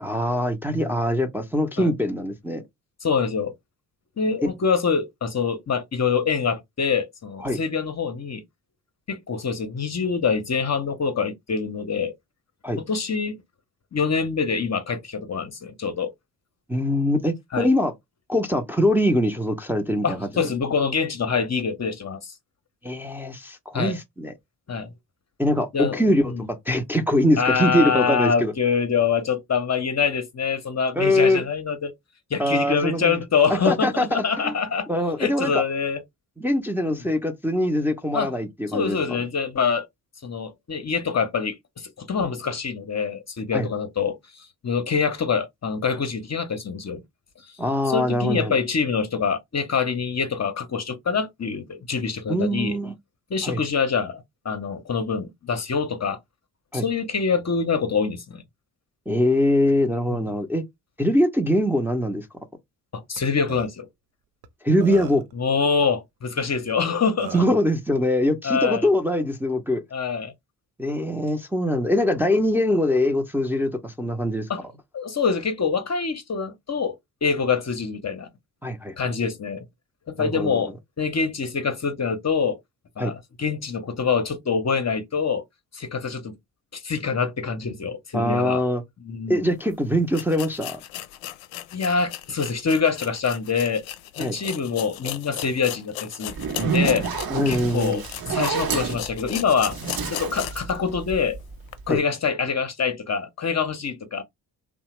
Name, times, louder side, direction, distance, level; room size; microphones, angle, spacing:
voice 1, 0.0-2.6 4.4-4.5 7.4-7.6 12.6-12.8 16.7-17.9 18.3-20.5 22.8-24.3 25.4-28.5 30.9-31.4 32.4-33.2 33.5-34.5 34.9-35.6 36.4-39.0 43.5-43.7 47.6-48.5 52.3-52.9 53.4-53.6 56.7-56.8 59.1-60.6 61.0-62.3 64.6-65.2 67.3-69.8 70.8-74.5 78.6-79.0 80.2-80.6 83.0-83.1 88.1-88.8 89.3-90.8 94.2-94.4 97.3-98.0 101.9-102.0, left 1 dB, 5° right, 0.7 m, -23 dB
voice 2, 3.0-3.5 4.2-8.4 9.1-12.1 12.8-13.4 13.9-16.1 17.5-17.7 20.0-22.3 23.7-24.0 24.7-24.9 25.7-26.0 26.3-26.5 27.4-31.9 32.3-34.9 35.2-36.0 36.9-37.0 38.1-38.3 38.7-39.9 40.2-47.0 47.5-47.6 47.9-52.8 53.3-56.2 56.7-58.4 60.1-60.4 62.9-63.9 65.3-67.4 68.4-68.9 69.9-70.3 74.5-74.7 74.9-77.0 77.2-78.3 79.0-79.7 80.1-80.7 81.0-82.6 83.0-85.4 85.7-86.4 86.7-88.6 89.0-89.5 91.7-93.8 94.2-97.1 97.5-99.8 100.1-101.4 101.9-104.2, left 5 dB, 35° left, 0.8 m, -25 dB
Burping eructation, 63.2-63.3 63.5-63.7 64.4-64.5 64.8-65.3 66.7-66.8 67.2-67.6, right 9 dB, 75° right, 0.6 m, -36 dB
sound 1, 89.6-89.7 90.1-100.7 101.1-101.2 101.7-101.8, left 13 dB, 65° left, 0.6 m, -36 dB
Zipper (clothing), 96.3-101.5, right 5 dB, 45° right, 1.0 m, -28 dB
2.7 x 2.2 x 3.0 m
hypercardioid pair, 45°, 50 cm